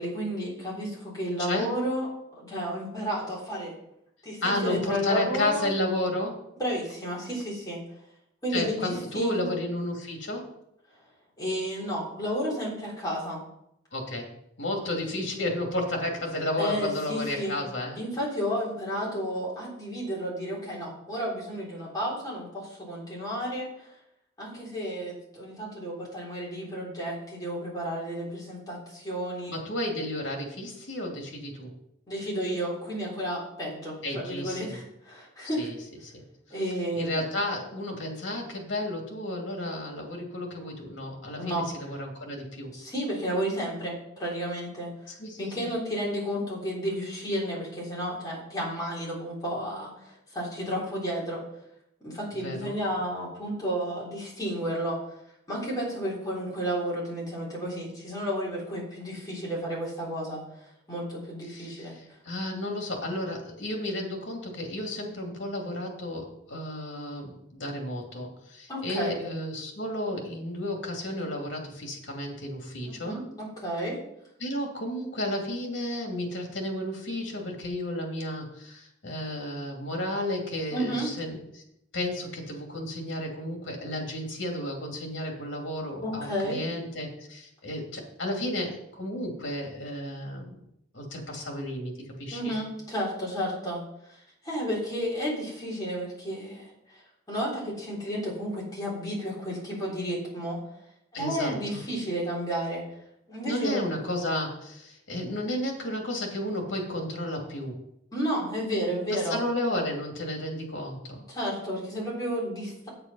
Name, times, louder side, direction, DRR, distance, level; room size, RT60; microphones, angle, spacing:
voice 1, 0.0-3.7 4.2-5.7 6.6-7.8 8.4-9.6 11.4-13.4 16.6-17.5 18.0-23.9 24.4-29.6 32.1-35.7 36.5-37.2 41.4-41.6 42.7-44.9 45.4-51.4 52.0-55.0 55.5-62.0 68.7-69.2 72.8-74.0 80.7-81.1 86.0-86.6 92.3-93.8 94.4-97.0 97.3-100.6 101.1-102.8 103.3-103.8 108.1-109.4 111.3-112.9, equal, 20° left, -5 dB, 3.7 m, -32 dB
voice 2, 1.4-1.7 4.4-6.3 8.5-10.5 13.9-14.3 14.6-18.0 29.5-31.7 34.0-34.8 35.6-35.8 36.0-36.2 36.5-36.6 37.0-42.7 45.2-45.7 52.4-52.7 61.5-73.2 74.4-81.6 81.9-90.6 90.9-91.9 92.2-92.6 101.1-101.8 103.4-107.8 109.1-111.2, left 1 dB, 70° left, 1 dB, 2.7 m, -32 dB
8.8 x 8.8 x 5.5 m, 0.78 s
head